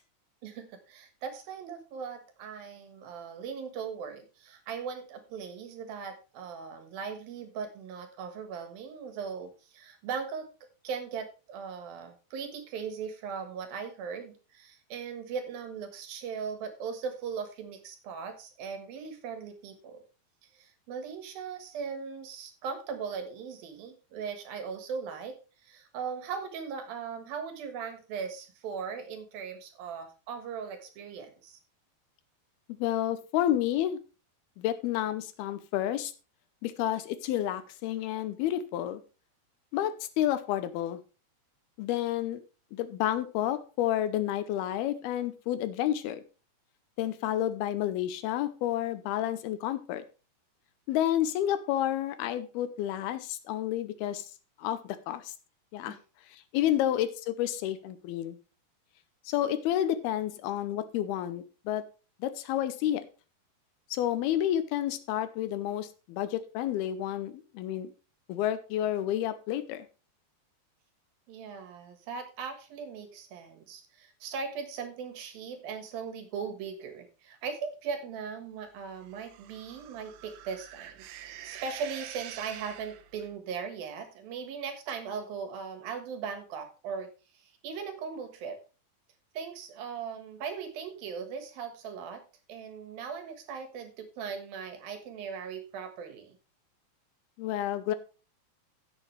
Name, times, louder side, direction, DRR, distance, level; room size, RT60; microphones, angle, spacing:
voice 1, 0.4-10.5 10.8-20.0 20.4-31.6 55.9-56.0 56.6-56.9 71.3-87.1 87.3-88.6 89.3-92.2 92.5-96.4, right 6 dB, 70° right, 7 dB, 3.2 m, -39 dB
voice 2, 32.8-34.0 34.6-36.1 36.6-39.0 39.7-41.0 41.8-42.4 42.7-46.2 47.0-50.0 50.9-54.2 54.6-55.3 55.7-56.0 56.3-58.4 59.3-61.8 62.2-63.1 63.9-67.9 68.3-69.9 97.4-97.9, left 12 dB, 80° left, 12 dB, 2.7 m, -30 dB
sound 1, 79.0-83.3, right 11 dB, 90° right, 3.0 m, -46 dB
15.0 x 7.2 x 3.3 m, 0.33 s
omnidirectional pair, 4.6 m